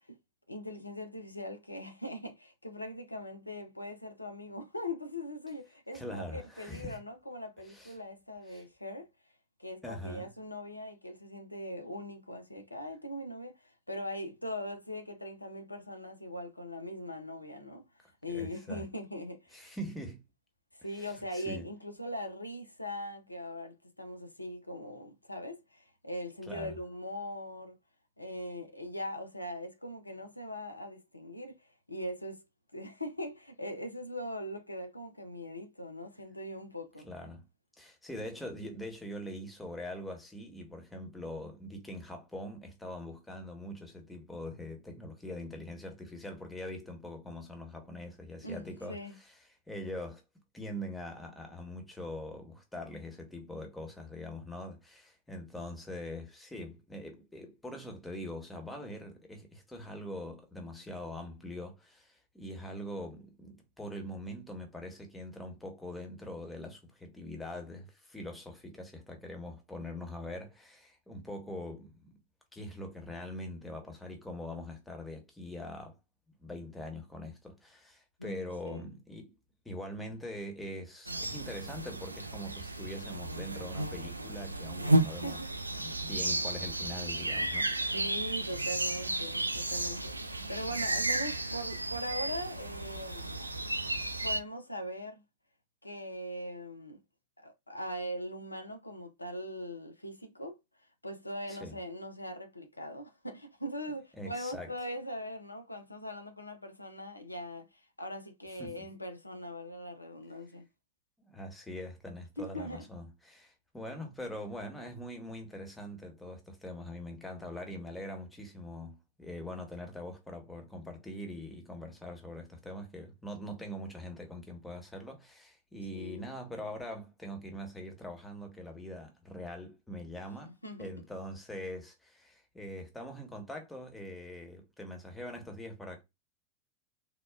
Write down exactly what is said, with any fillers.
inteligencia artificial que, que prácticamente puede ser tu amigo. Entonces eso es claro. El peligro, ¿no? Como la película esta de Her, que es ya su novia y que él se siente único, así de que, ay, tengo mi novia, pero hay todo, así de que treinta mil personas igual con la misma novia, ¿no? Exacto. Sí, o sea, sí. Y incluso la risa, que ahorita estamos así como, ¿sabes? El sentido claro. del humor, eh, ya, o sea, es como que no se va a distinguir y eso es, eso es lo, lo que da como que miedito, ¿no? Siento yo un poco. Claro. Sí, de hecho, de de hecho yo leí sobre algo así y, por ejemplo, vi que en Japón estaban buscando mucho ese tipo de tecnología de inteligencia artificial porque ya viste un poco cómo son los japoneses y Mm, asiáticos. sí, Ellos tienden a, a- a mucho gustarles ese tipo de cosas, digamos, ¿no? Entonces, sí, eh, eh, por eso te digo, o sea, va a haber, es- esto es algo demasiado amplio y es algo, por el momento me parece que entra un poco dentro de la subjetividad filosófica, si hasta queremos ponernos a ver un poco qué es lo que realmente va a pasar y cómo vamos a estar de aquí a veinte años con esto. Pero sí, i- igualmente es, es interesante porque es como si estuviésemos dentro de una película que aún no sabemos bien cuál es el final, digamos, ¿no? sí, totalmente, totalmente. Pero bueno, al menos por, por ahora eh, podemos saber que mm, a- a el humano como tal físico, pues todavía no Sí, se, no se ha replicado. Entonces podemos exacto. todavía saber, ¿no? Cuando estamos hablando con una persona, ya, ahora sí que en persona, valga la redundancia. Así es, tenés toda la razón. Bueno, pero bueno, es muy, muy interesante todos estos temas. A mí me encanta hablar y me alegra muchísimo, eh, bueno, tenerte a vos para poder compartir y, y conversar sobre estos temas que no, no tengo mucha gente con quien pueda hacerlo. Y Sí. nada, pero ahora tengo que irme a seguir trabajando, que la vida real me llama. Entonces, eh, estamos en contacto. Eh, te mensajeo en estos días para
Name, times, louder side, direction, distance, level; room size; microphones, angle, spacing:
voice 1, 0.5-9.1 9.6-19.7 20.7-27.8 28.2-32.4 32.7-37.1 48.4-49.2 78.2-78.9 84.8-86.1 87.9-93.5 94.0-95.2 95.8-97.0 97.4-100.6 101.0-110.7 112.4-112.9 125.9-126.3 130.4-130.9, equal, 90° left, 0.5 m, -41 dB
voice 2, 5.9-7.0 7.6-7.9 8.5-8.6 9.8-10.3 18.3-18.9 19.5-20.2 20.9-21.1 21.3-21.7 26.5-26.7 37.0-37.5 37.8-49.4 49.7-50.2 50.5-72.1 72.5-76.0 76.4-79.4 79.6-85.4 85.8-87.7 90.9-91.0 101.5-101.8 104.2-104.7 108.6-108.9 111.2-130.5 130.8-136.0, left 1 dB, 5° left, 1.0 m, -43 dB
sound 1, 81.1-94.4, right 2 dB, 90° right, 0.3 m, -33 dB
3.6 x 2.3 x 2.3 m
figure-of-eight pair, 90°, 0 cm